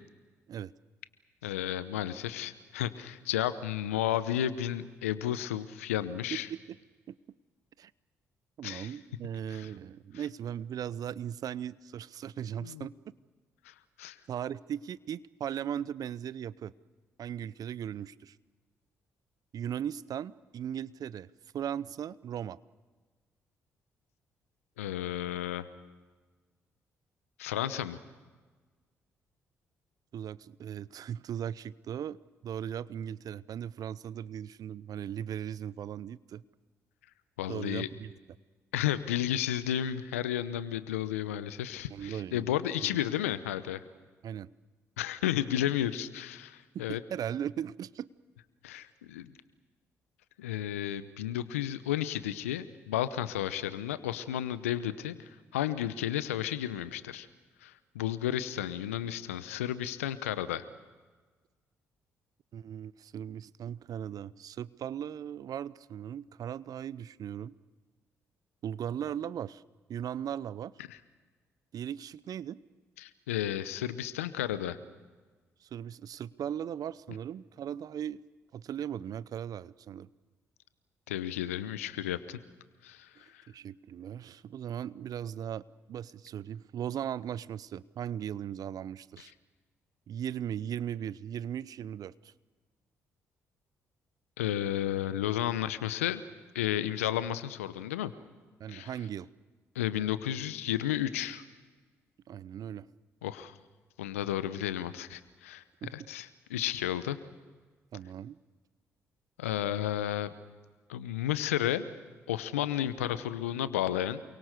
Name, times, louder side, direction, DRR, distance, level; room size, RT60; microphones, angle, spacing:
voice 1, 1.4-6.5 8.6-9.0 9.5-9.7 12.6-12.9 13.6-14.2 24.8-25.7 27.4-28.0 37.4-37.9 38.7-43.8 45.0-47.0 48.6-49.3 50.4-57.3 57.6-60.6 70.9-71.0 73.0-74.8 81.1-82.4 82.8-83.4 94.4-96.2 96.5-98.1 98.7-98.9 99.7-101.4 103.2-103.6 104.0-105.6 105.9-107.2 109.4-110.3 110.9-111.8 112.3-114.2, left 11 dB, 85° left, 14 dB, 0.9 m, -32 dB
voice 2, 6.3-6.8 7.1-7.2 7.8-7.9 8.6-12.9 14.3-16.7 17.2-18.4 19.5-22.6 30.1-32.2 32.4-36.4 37.5-38.1 41.9-42.5 42.8-43.0 44.2-44.5 46.7-48.1 62.5-67.5 68.6-69.6 69.9-70.7 71.7-72.6 75.6-78.2 78.5-80.1 83.5-89.3 90.1-92.3 98.6-99.3 102.3-102.9 105.8-105.9 107.9-108.4, right 9 dB, 60° right, 19 dB, 0.7 m, -38 dB
28.0 x 23.5 x 6.7 m, 1.4 s
hypercardioid pair, 40°, 7 cm